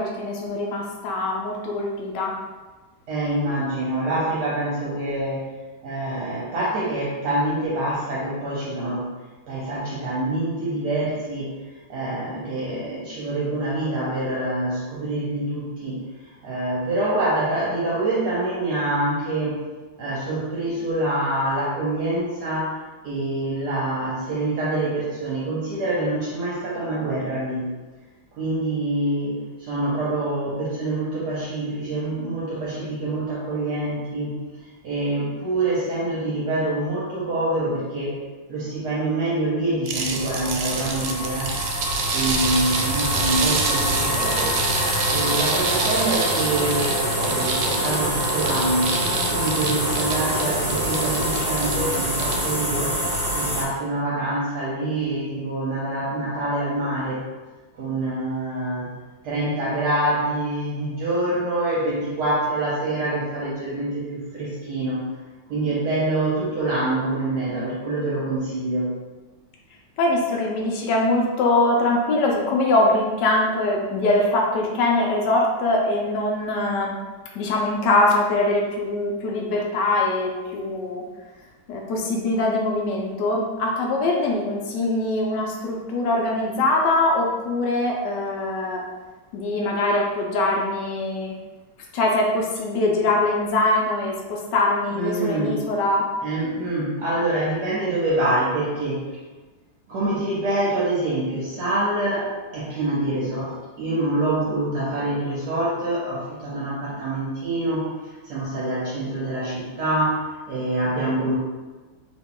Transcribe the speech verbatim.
perché ne sono rimasta molto colpita. Eh, immagino, l'Africa penso che, eh, a parte che è talmente vasta che poi ci sono paesaggi talmente diversi eh, che ci vorrebbe una vita per eh, scoprirli tutti. Eh, però guarda, di Capo Verde a me mi ha anche eh, sorpreso la- l'accoglienza e la serenità delle persone. Considera che non c'è mai stata una guerra lì, quindi sono proprio persone molto pacifiche, molto pacifiche, molto accoglienti, e pur essendo, ti ripeto, molto povero perché lo stipendio medio lì è di centoquaranta euro al mese, eh. Quindi comunque è molto molto poco. E la cosa bella è che eh, ci stanno tutte tanto, quindi dovresti andare a sentire e farti una vacanza lì, tipo Nata- Natale al mare con eh, trenta gradi di giorno e ventiquattro la sera che fa leggermente più freschino, quindi è bello tutto l'anno come meta, per quello te lo consiglio. Poi, visto che mi dici che è molto tranquillo, siccome io ho un rimpianto di aver fatto il Kenya in resort e non, eh, diciamo, in casa per avere più, più libertà e più eh, possibilità di movimento, a Capo Verde mi consigli una struttura organizzata oppure eh, di magari appoggiarmi, cioè se è possibile girarla in zaino e spostarmi di isola in Mm. isola? Eh, mm, allora dipende dove vai, perché come ti ripeto, ad esempio, Sal è piena di resort. Io non l'ho voluta fare in resort, ho affittato un appartamentino, siamo stati al centro della città e abbiamo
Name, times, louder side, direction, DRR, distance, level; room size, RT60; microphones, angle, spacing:
voice 1, 0.0-2.3 70.0-76.9 77.3-81.0 81.7-88.8 89.3-91.3 91.9-96.1, left 2 dB, 70° left, -1 dB, 1.1 m, -22 dB
voice 2, 3.1-5.4 5.8-9.1 9.5-11.5 11.9-19.6 20.0-22.8 23.0-27.7 28.3-34.3 34.8-38.2 38.5-41.6 42.1-44.6 45.1-49.0 49.3-53.0 53.3-57.3 57.7-58.9 59.2-65.1 65.5-69.0 94.9-95.6 96.2-99.1 99.9-111.4, right 1 dB, 65° right, -6 dB, 1.1 m, -26 dB
sound 1, 39.9-52.5, right 4 dB, 90° right, 1.4 m, -28 dB
sound 2, 40.0-53.6, equal, 50° right, 0.8 m, -25 dB
3.0 x 2.8 x 3.6 m, 1.2 s
omnidirectional pair, 2.2 m